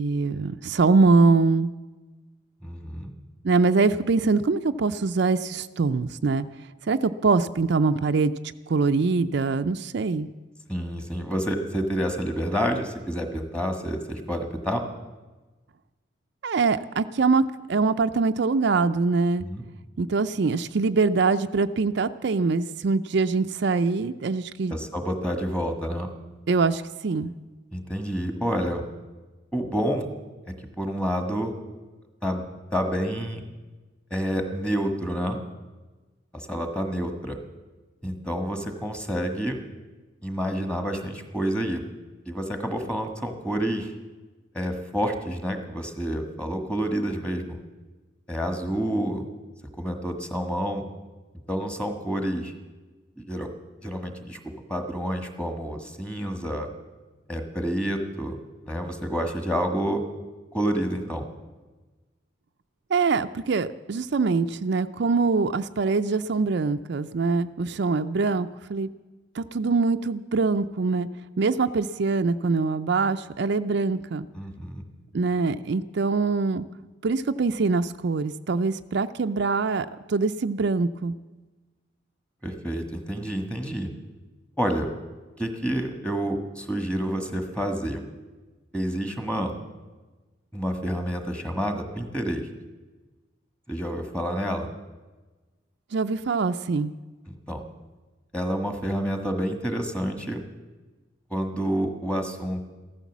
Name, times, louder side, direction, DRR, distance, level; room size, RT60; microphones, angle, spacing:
voice 1, 0.0-1.7 3.4-6.5 6.9-8.3 8.7-10.3 16.4-19.5 20.0-24.7 26.5-27.3 62.9-68.9 69.3-71.1 71.4-74.3 75.1-76.6 77.0-81.2 95.9-96.9, right 4 dB, 60° right, 9 dB, 0.4 m, -23 dB
voice 2, 2.6-3.1 10.7-14.8 19.4-19.6 24.7-26.1 27.7-28.8 29.5-30.1 30.8-31.5 32.2-32.4 32.7-33.4 34.1-35.4 36.3-37.4 38.0-39.6 40.2-41.8 42.2-43.9 44.5-47.6 48.3-49.2 49.8-50.8 51.5-52.5 53.2-53.5 53.8-54.4 54.7-56.7 57.3-58.4 58.6-60.0 60.5-61.2 74.3-74.8 82.4-83.9 84.6-84.9 85.4-88.0 88.7-89.5 90.5-92.5 93.7-94.7 97.3-97.6 98.3-100.4 101.3-102.6, equal, 5° left, 6 dB, 1.5 m, -28 dB
14.5 x 13.0 x 7.3 m, 1.2 s
head